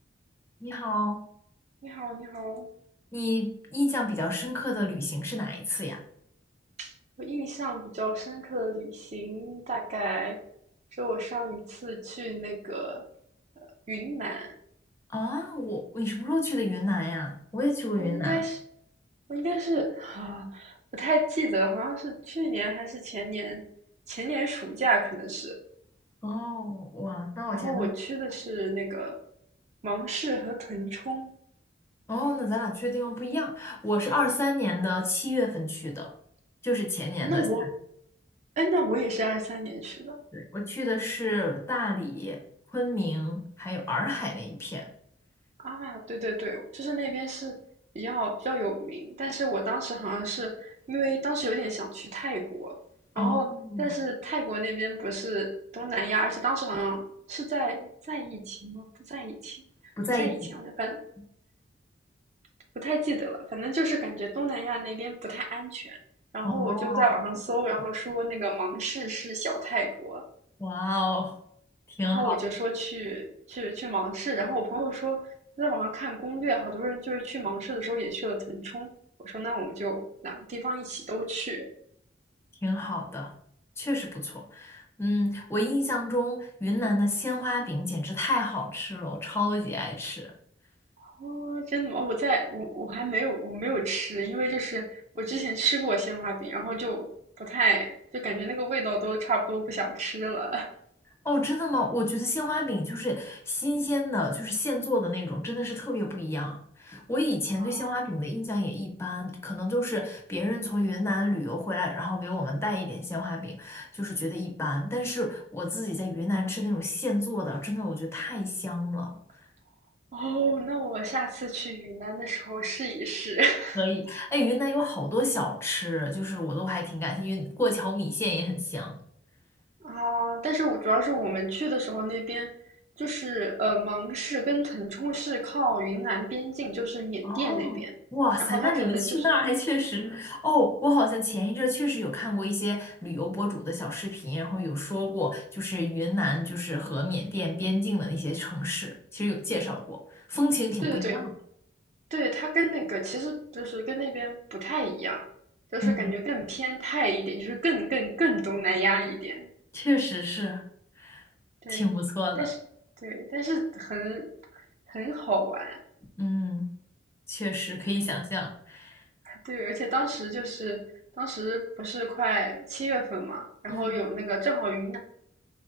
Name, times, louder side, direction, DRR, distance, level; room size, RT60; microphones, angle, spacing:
voice 1, 0.6-1.2 3.1-6.0 15.1-18.4 26.2-27.9 32.1-36.1 36.6-37.7 40.3-42.4 42.7-44.9 53.2-53.9 60.0-60.3 66.4-67.2 70.6-71.4 71.9-72.4 82.6-83.3 83.8-90.3 101.2-119.2 123.8-129.0 137.2-137.8 138.1-151.3 155.8-156.1 159.7-160.7 161.0-161.2 161.7-162.5 166.2-166.7 167.3-169.0 173.7-173.9, left 1 dB, 15° left, 0 dB, 0.5 m, -29 dB
voice 2, 1.8-2.7 6.8-10.4 10.9-13.0 13.9-14.5 18.0-18.6 19.3-23.7 24.1-25.6 27.5-29.2 29.8-31.3 37.2-37.7 38.6-40.2 45.6-47.6 47.9-52.8 53.2-59.6 60.0-61.0 62.8-66.0 66.3-70.2 72.0-75.3 75.6-78.9 79.2-81.7 91.0-97.1 97.4-100.7 107.5-108.1 120.1-123.9 129.8-132.5 133.0-137.9 138.4-139.3 150.8-151.2 152.1-155.3 155.7-159.5 161.6-162.0 162.3-162.6 163.0-164.3 164.5-165.8 169.2-170.9 171.2-175.0, right 2 dB, 40° right, 3 dB, 0.5 m, -30 dB
3.2 x 2.4 x 4.2 m, 0.69 s
head